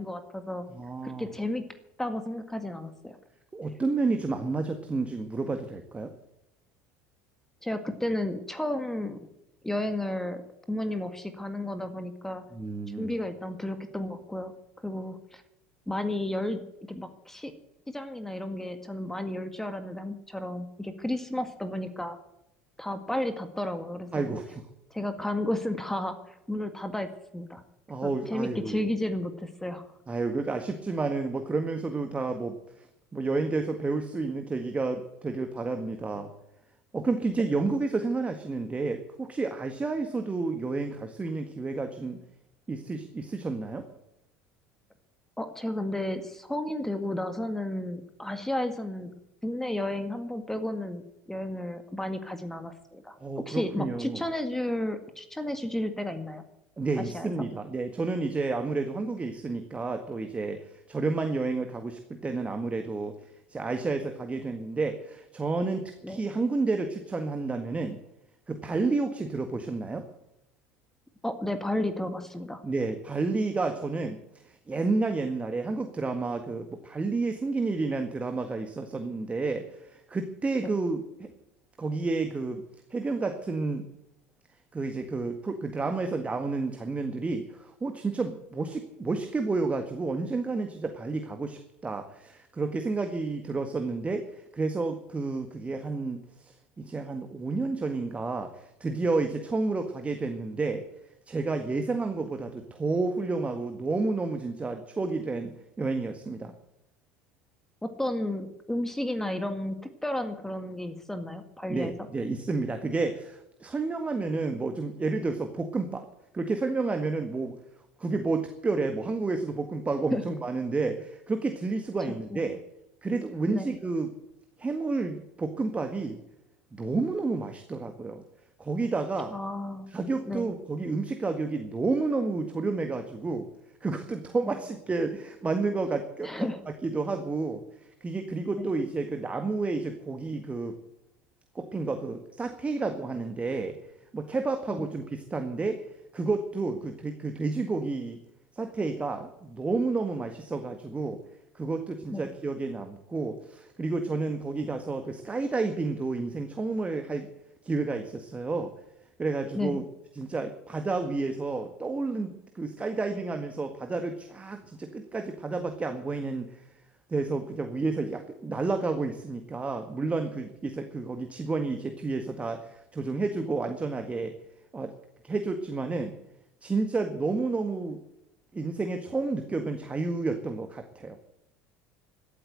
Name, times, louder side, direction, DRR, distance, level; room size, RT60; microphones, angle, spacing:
voice 1, 0.0-0.7 1.0-1.7 2.0-3.2 7.6-9.3 9.6-10.4 10.7-12.4 13.0-14.5 14.8-15.4 15.9-16.6 16.9-17.5 17.9-22.2 22.8-24.3 24.9-27.6 28.0-29.8 45.4-49.1 49.4-56.4 57.0-57.3 66.0-66.2 71.2-72.6 80.6-80.7 107.8-111.9 120.1-120.2 122.1-122.4 123.5-123.7 129.3-129.9 130.3-130.5 134.4-134.6 136.2-136.6 138.6-138.7 144.7-144.9 152.1-152.3 159.6-159.8, left 1 dB, 5° left, 8 dB, 1.8 m, -32 dB
voice 2, 0.7-1.3 3.5-6.1 12.5-13.1 24.1-24.7 27.9-28.8 30.1-32.9 33.1-36.3 36.9-42.2 42.7-43.9 53.2-54.2 56.8-63.1 63.5-68.0 68.5-70.1 72.6-74.2 74.5-81.3 81.8-82.6 82.9-83.9 84.7-100.8 101.3-106.5 111.7-116.1 116.3-117.6 118.0-122.6 123.0-124.1 124.6-126.2 126.7-128.2 128.6-129.4 129.9-133.5 133.8-137.6 138.0-140.8 141.6-143.8 144.1-145.8 146.1-148.2 148.5-151.2 151.6-157.3 157.6-158.7 159.2-159.8 160.2-166.6 167.1-174.3 174.7-174.9 175.2-176.2 176.6-178.0 178.5-181.2, right 3 dB, 20° right, 6 dB, 1.7 m, -30 dB
13.0 x 13.0 x 8.0 m, 0.84 s
figure-of-eight pair, 70°, 7 cm